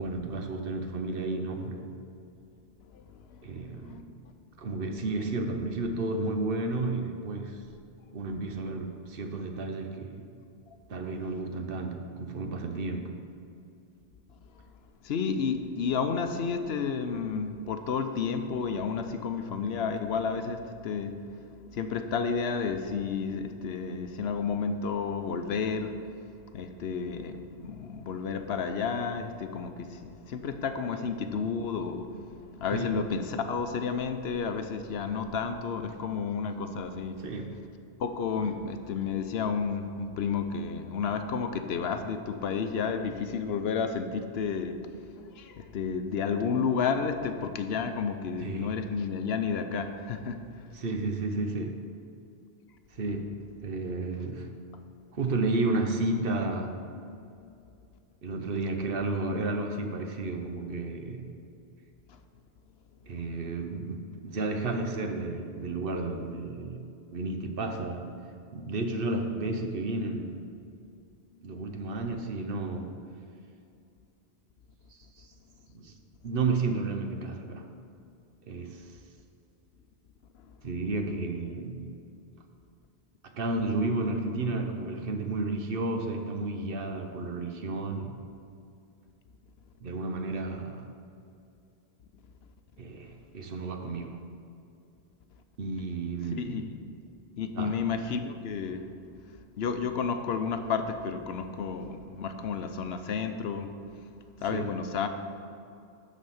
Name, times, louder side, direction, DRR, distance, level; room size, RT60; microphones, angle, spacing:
voice 1, 0.0-2.0 3.4-4.1 4.6-7.6 8.1-10.2 10.9-13.1 32.7-32.9 37.2-37.6 48.4-48.8 50.7-51.8 52.9-54.5 55.1-56.7 58.2-61.2 63.0-66.8 67.1-68.1 68.5-70.4 71.4-72.9 74.9-75.3 75.7-76.0 76.2-77.6 78.4-78.9 80.6-81.9 83.3-88.2 89.8-90.9 92.8-94.2 95.6-96.7 97.6-97.8 104.5-104.7, right 3 dB, 65° right, 5 dB, 1.0 m, -32 dB
voice 2, 2.9-4.0 15.0-21.2 21.7-25.9 26.5-37.2 38.0-44.8 45.2-50.4 96.4-96.6 97.4-98.8 99.6-103.7 104.4-105.1, left 5 dB, 80° left, 8 dB, 0.9 m, -31 dB
12.0 x 4.2 x 7.1 m, 2.5 s
omnidirectional pair, 1.0 m